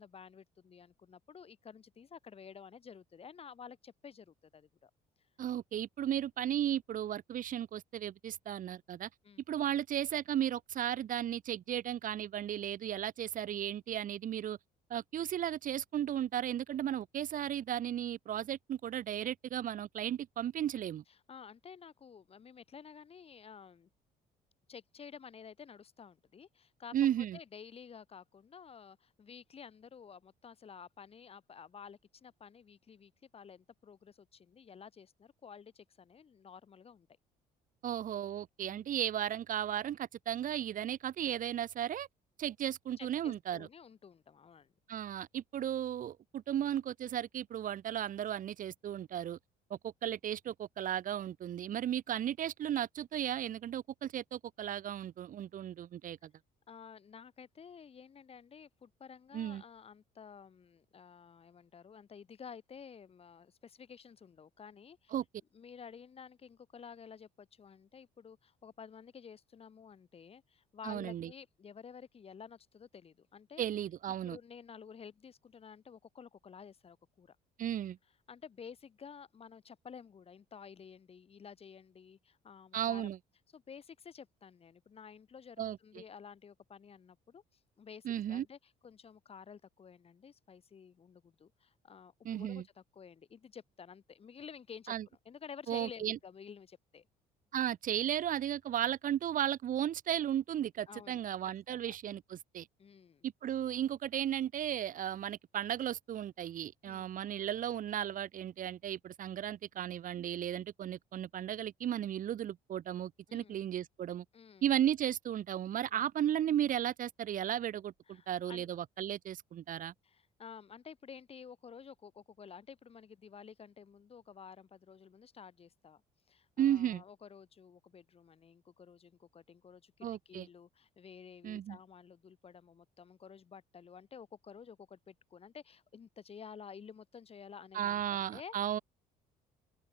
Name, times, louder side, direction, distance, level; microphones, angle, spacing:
voice 1, 0.0-4.9 9.2-9.4 21.1-23.9 24.7-37.1 38.7-39.0 43.0-44.7 56.7-65.1 65.5-73.6 74.1-77.4 78.3-83.1 83.5-87.4 87.8-95.0 95.3-97.1 100.9-101.2 101.7-102.0 102.8-103.3 106.8-107.1 113.3-113.6 114.3-114.7 115.9-116.1 118.1-118.7 120.0-126.0 126.3-138.5, left 6 dB, 35° left, 1.8 m, -52 dB
voice 2, 5.4-9.1 9.5-14.6 14.9-21.0 26.9-27.4 37.8-42.1 42.4-43.7 44.9-49.4 49.7-56.3 59.3-59.6 65.1-65.2 70.9-71.3 73.6-74.4 77.6-78.0 82.7-83.2 85.6-85.8 88.0-88.4 92.2-92.6 94.9-95.0 95.7-96.2 97.5-102.7 103.2-114.2 114.6-119.9 126.6-127.0 130.0-130.5 131.4-131.8 137.7-138.8, right 10 dB, 50° right, 1.1 m, -35 dB
cardioid pair, 110°, 17 cm